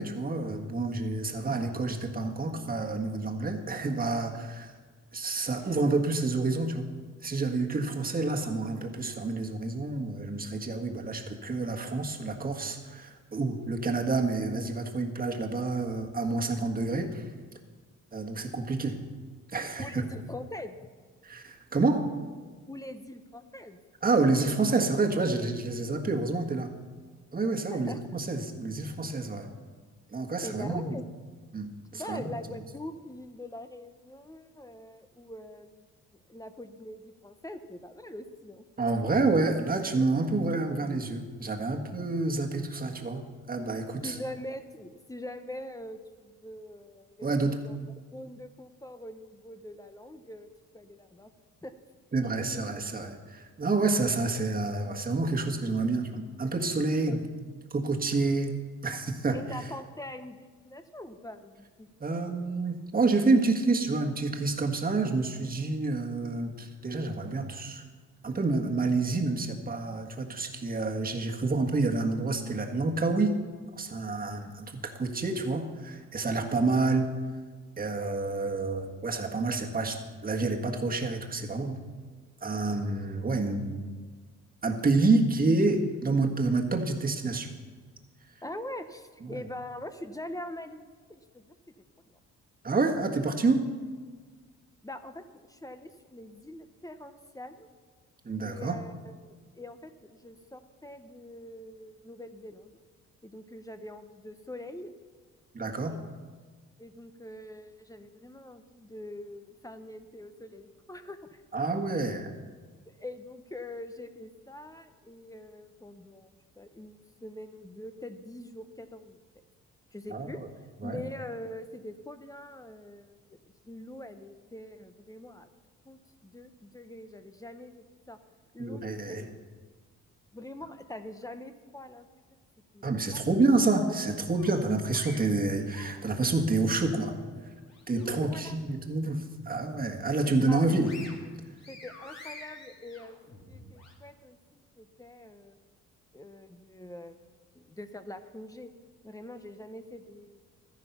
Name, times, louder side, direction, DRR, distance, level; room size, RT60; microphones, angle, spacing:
voice 1, 0.0-4.7 5.1-6.9 7.2-17.3 18.1-18.9 19.5-20.1 21.2-22.1 24.0-26.7 27.3-29.5 30.1-31.0 31.5-32.3 38.8-44.2 47.2-47.6 52.1-57.2 57.7-58.6 58.8-59.4 62.0-67.8 68.2-73.4 73.7-77.1 77.8-81.8 82.4-83.8 84.6-87.5 89.3-89.4 92.6-93.7 98.2-98.8 105.5-106.0 111.5-112.3 120.1-120.5 120.8-121.0 128.6-129.3 132.8-137.1 137.9-140.9, right 3 dB, 30° right, 3 dB, 1.6 m, -28 dB
voice 2, 19.8-20.8 22.7-23.8 27.7-28.0 30.4-31.0 31.9-35.9 36.1-38.6 44.0-47.8 48.1-50.5 50.7-51.3 51.6-51.7 57.1-57.2 59.3-62.4 88.4-91.6 92.0-92.2 94.8-97.7 98.4-102.7 103.2-104.9 105.9-106.1 106.8-111.4 111.7-112.1 112.9-116.3 116.6-119.2 119.9-120.4 120.8-123.4 123.6-125.5 125.8-128.2 128.5-128.8 129.1-129.3 130.3-132.4 132.7-133.3 138.0-138.6 140.5-140.7 141.7-143.2 143.5-145.6 146.1-147.2 147.5-148.7 149.0-150.4, left 1 dB, 10° left, 9 dB, 0.8 m, -43 dB
sound 1, 134.4-136.4 136.8-138.3 138.7-138.8 139.3-140.1 140.5-143.9, left 2 dB, 60° left, 3.2 m, -49 dB
13.0 x 10.5 x 5.6 m, 1.5 s
cardioid pair, 90°, 30 cm